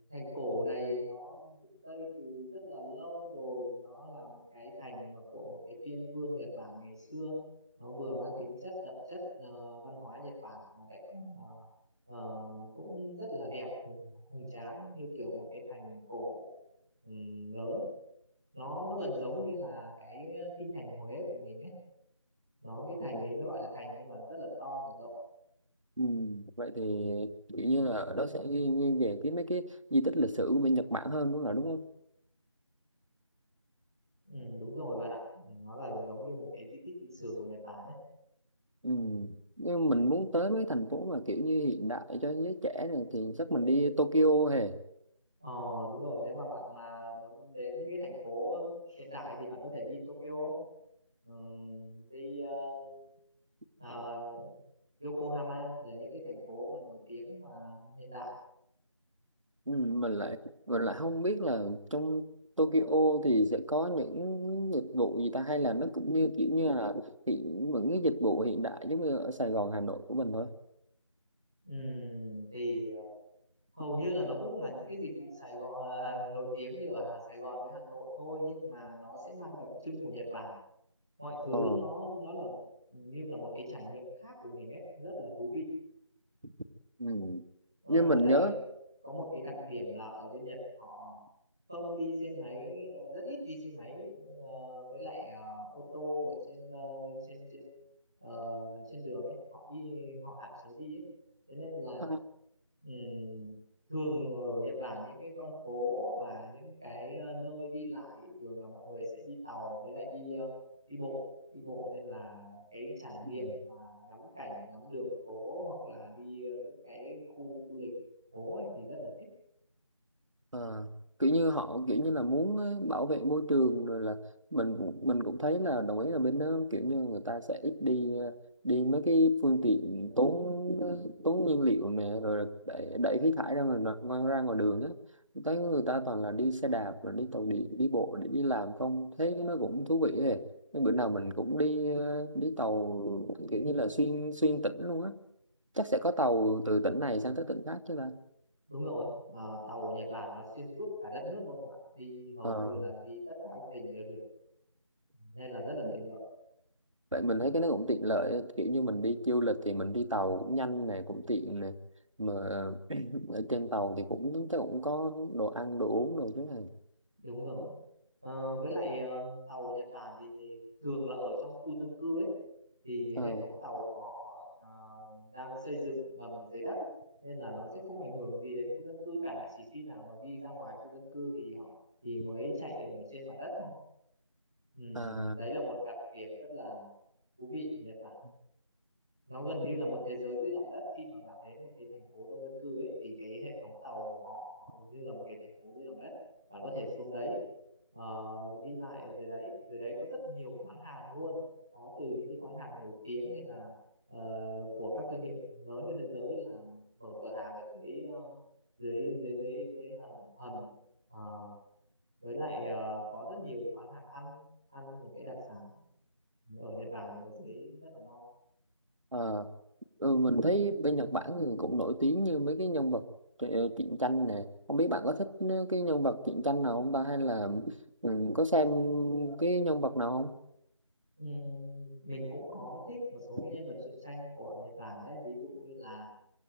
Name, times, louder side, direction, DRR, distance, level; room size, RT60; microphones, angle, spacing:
voice 1, 0.1-1.6 1.8-7.4 7.8-11.6 12.1-16.5 17.0-17.8 18.5-21.7 22.6-25.1 34.2-37.9 45.4-50.5 51.2-53.0 53.8-54.5 55.0-58.3 71.6-73.1 73.7-80.5 81.2-82.6 82.9-85.7 87.8-88.5 89.0-91.2 91.7-97.7 98.2-101.0 101.5-102.2 102.8-103.6 103.9-110.5 110.9-117.9 118.3-119.2 148.7-154.2 155.2-156.2 167.2-167.7 168.2-172.3 172.8-176.8 177.2-181.7 182.0-183.7 184.7-186.9 187.4-188.1 189.3-196.1 196.5-197.4 197.9-201.3 201.7-203.7 204.1-208.3 208.8-210.7 211.1-211.5 212.2-214.4 214.7-215.8 216.5-218.2 231.2-233.7 234.0-236.0, left 1 dB, 5° right, -11 dB, 5.7 m, -40 dB
voice 2, 26.0-31.8 38.8-44.8 59.7-60.4 60.7-62.3 62.6-70.5 81.5-81.8 86.4-86.5 87.0-87.4 87.9-88.5 89.2-89.3 102.0-102.2 120.5-120.9 121.2-124.2 124.5-128.3 128.6-135.0 135.3-140.4 140.7-145.2 145.8-148.2 152.4-152.8 157.1-161.7 162.2-166.7 173.2-173.4 184.9-185.4 219.1-219.5 220.0-223.0 223.4-227.7 228.0-230.4, right 1 dB, 80° right, 10 dB, 2.5 m, -30 dB
25.0 x 22.5 x 8.0 m, 0.77 s
figure-of-eight pair, 180°, 16 cm